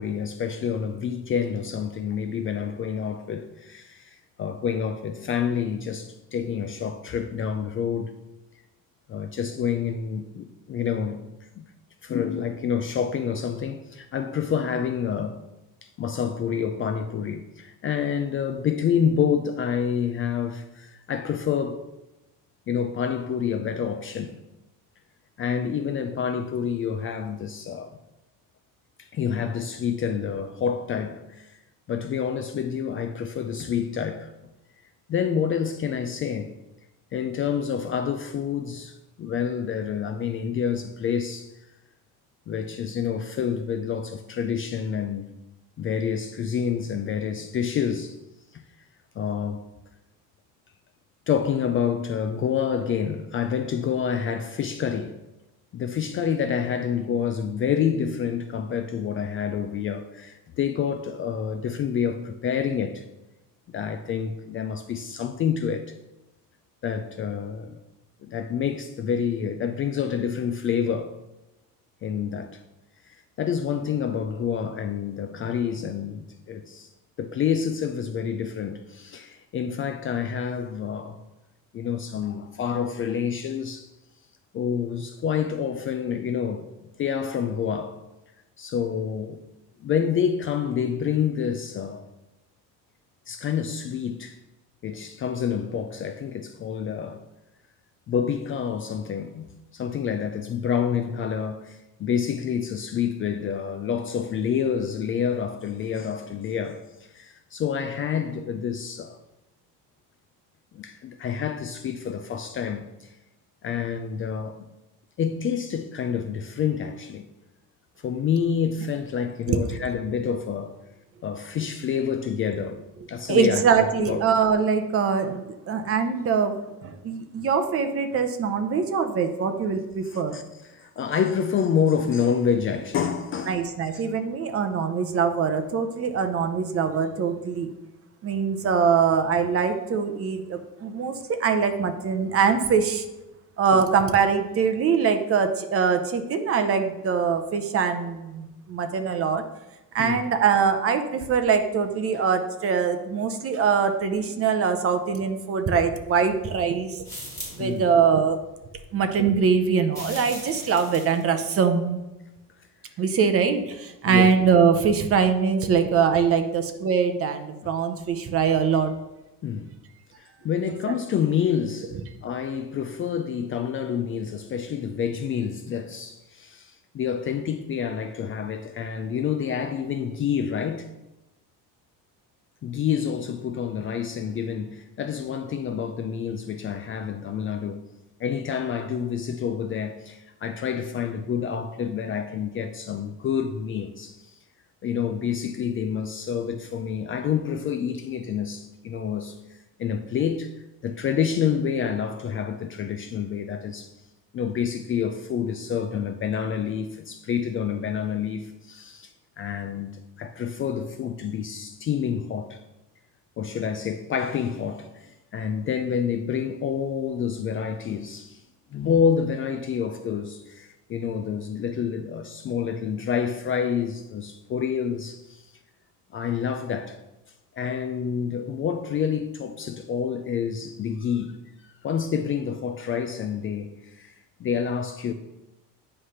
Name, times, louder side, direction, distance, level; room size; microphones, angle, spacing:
voice 1, 0.0-8.2 9.1-11.2 11.6-11.7 12.0-15.4 15.8-21.9 22.7-24.4 25.4-28.0 29.0-31.6 31.9-34.3 35.1-36.5 37.1-41.5 42.5-45.3 45.8-48.2 48.5-48.6 49.2-49.7 51.3-55.2 55.7-63.0 63.7-65.9 66.8-67.8 68.2-71.2 72.0-72.6 73.1-76.9 77.2-81.2 81.7-83.9 84.5-86.7 87.0-88.0 88.6-89.4 89.8-92.0 93.3-94.4 94.8-97.2 98.1-106.8 107.1-109.2 110.7-113.1 113.6-114.7 115.2-117.3 118.0-120.8 121.2-122.8 123.1-124.2 130.1-130.4 130.7-133.6 133.9-134.0 143.7-143.8 150.0-150.2 157.6-157.8 164.1-164.3 167.6-167.7 169.4-169.7 170.2-171.9 172.2-180.9 182.6-187.8 188.2-194.3 194.8-199.4 199.8-200.5 200.8-203.9 204.3-212.6 213.4-218.4 218.7-225.4 226.1-227.0 227.6-231.4 231.8-234.1 234.4-235.1, left 7 dB, 35° left, 0.4 m, -28 dB
voice 2, 123.3-130.4 133.5-137.7 138.2-143.0 143.6-149.5 149.9-157.0 157.6-158.4 158.9-162.0 163.0-168.9 170.9-171.0, right 6 dB, 35° right, 0.7 m, -23 dB
sound 1, 157.0-157.8 159.9-161.3, equal, 10° left, 2.8 m, -38 dB
9.5 x 3.3 x 5.6 m
cardioid pair, 150°, 38 cm